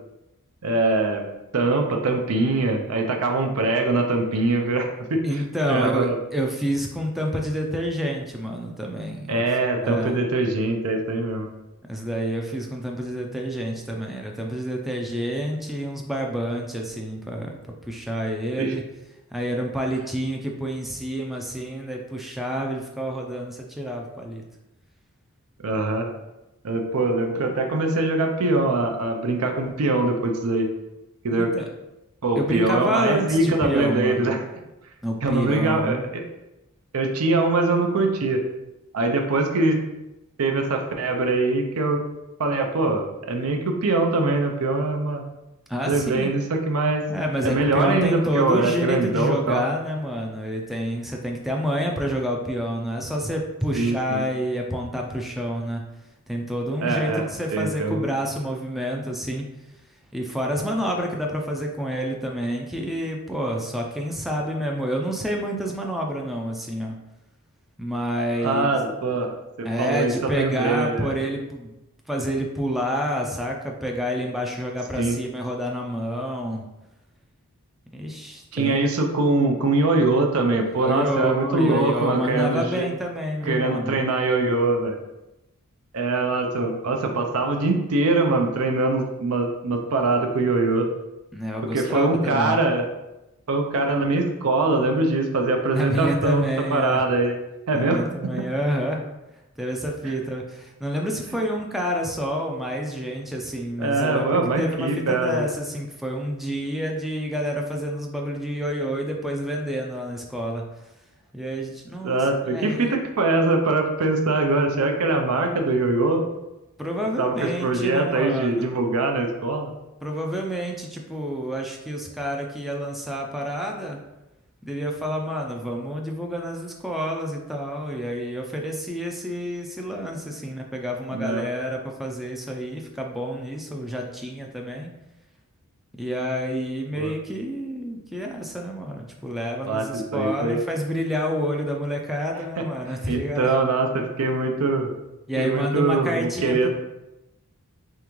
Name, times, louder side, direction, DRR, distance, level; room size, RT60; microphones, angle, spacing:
voice 1, 0.6-1.3 1.5-5.2 5.6-6.2 9.3-11.5 18.6-18.7 25.6-26.1 26.6-30.7 31.2-31.5 32.2-34.4 35.2-36.2 36.9-38.4 38.9-39.8 40.4-42.0 42.4-45.2 45.8-47.0 47.4-49.6 53.7-54.2 56.8-57.3 57.5-58.1 68.4-69.3 69.6-71.2 75.0-75.2 78.5-82.9 83.5-85.0 85.9-90.9 91.7-92.9 93.5-97.3 97.7-98.0 103.8-105.5 112.0-116.2 117.2-119.7 131.1-131.4 136.9-137.1 139.6-140.6 142.6-142.7 143.1-144.9 145.4-146.7, right 2 dB, 70° right, 4 dB, 0.6 m, -23 dB
voice 2, 5.2-10.2 11.9-17.6 17.8-18.8 19.3-24.4 31.3-31.6 32.4-34.3 35.0-36.0 45.7-46.3 47.1-55.8 56.3-59.5 60.1-67.0 67.8-68.8 69.6-71.7 72.1-76.7 77.9-78.8 80.7-84.0 91.3-92.6 95.7-97.0 97.7-99.0 99.6-110.6 111.3-112.9 116.8-118.8 120.0-124.0 124.6-134.9 136.0-143.5 145.3-146.7, equal, ahead, 0 dB, 0.4 m, -28 dB
3.7 x 3.3 x 3.1 m, 0.96 s
head